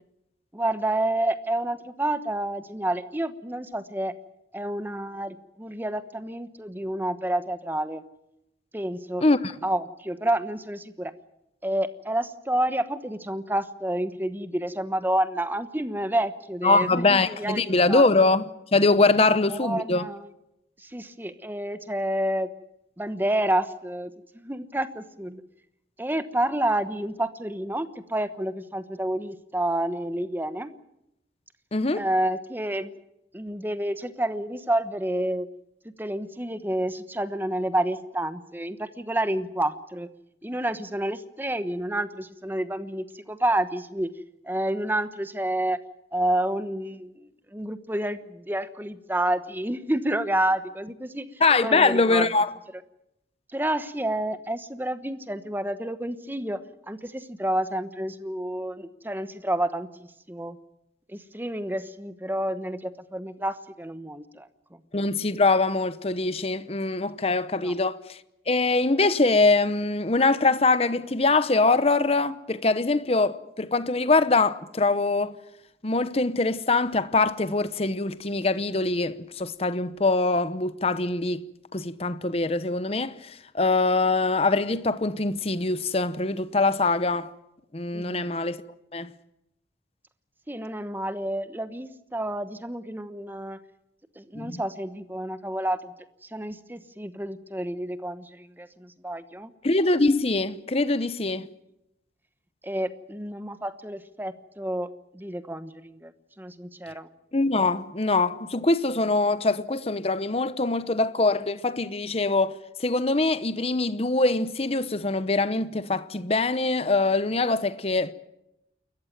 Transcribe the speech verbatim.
Guarda, è, è una trovata geniale. Io non so se è una- un riadattamento di un'opera teatrale, penso Mm, a occhio, però non sono sicura. È, è la storia, a parte che c'è un cast incredibile, c'è Madonna, ma il film è vecchio, no, de- vabbè, degli anni incredibile, fa. adoro. Cioè, devo guardarlo subito. Madonna, sì, sì, e c'è Banderas, tutto un cast assurdo. E parla di un fattorino, che poi è quello che fa il protagonista nelle Iene, Mhm. eh, che mh, deve cercare di risolvere tutte le insidie che succedono nelle varie stanze, in particolare in quattro. In una ci sono le streghe, in un altro ci sono dei bambini psicopatici, eh, in un altro c'è eh, un, un gruppo di, al- di alcolizzati, drogati, così così. Dai, Ora non mi bello però. ricordo, sinceramente. Però sì, è, è super avvincente, guarda, te lo consiglio, anche se si trova sempre su, cioè non si trova tantissimo. In streaming sì, però nelle piattaforme classiche non molto, ecco. Non si trova molto, dici? Mm, ok, ho No. capito. E invece mm, un'altra saga che ti piace, horror? Perché ad esempio, per quanto mi riguarda, trovo molto interessante, a parte forse gli ultimi capitoli che sono stati un po' buttati lì così tanto per, secondo me, eh, avrei detto appunto Insidious, proprio tutta la saga. Mm, non è male, Mhm. secondo me. Sì, non è male. L'ho vista, diciamo che non, non so se dico una cavolata, sono gli stessi produttori di The Conjuring, se non sbaglio. Credo di sì, credo di sì. E non mi ha fatto l'effetto di The Conjuring, sono sincera. No, no, su questo sono, cioè su questo mi trovi molto molto d'accordo. Infatti ti dicevo, secondo me i primi due Insidious sono veramente fatti bene. Eh, l'unica cosa è che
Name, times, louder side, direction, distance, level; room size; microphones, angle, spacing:
voice 1, 0.5-4.1 4.5-8.0 8.7-9.2 9.6-11.1 11.6-18.1 19.5-20.3 20.8-22.5 23.0-25.4 26.0-30.7 32.0-32.9 33.3-35.5 36.0-40.1 40.4-44.1 44.4-45.8 46.1-52.3 53.5-60.6 61.1-64.8 67.6-67.7 87.9-88.3 90.5-93.6 94.2-95.9 96.2-99.5 101.3-101.4 102.6-106.1 106.4-107.1, right 1 dB, 10° right, 1.1 m, -29 dB
voice 2, 9.2-9.5 16.6-18.4 18.7-20.0 31.7-32.0 51.4-52.5 64.9-68.2 68.5-75.4 75.8-81.4 81.7-87.3 87.7-88.6 88.9-89.1 94.4-94.6 99.6-101.5 107.3-118.1, left 3 dB, 35° left, 0.9 m, -23 dB
29.0 x 14.5 x 9.3 m
head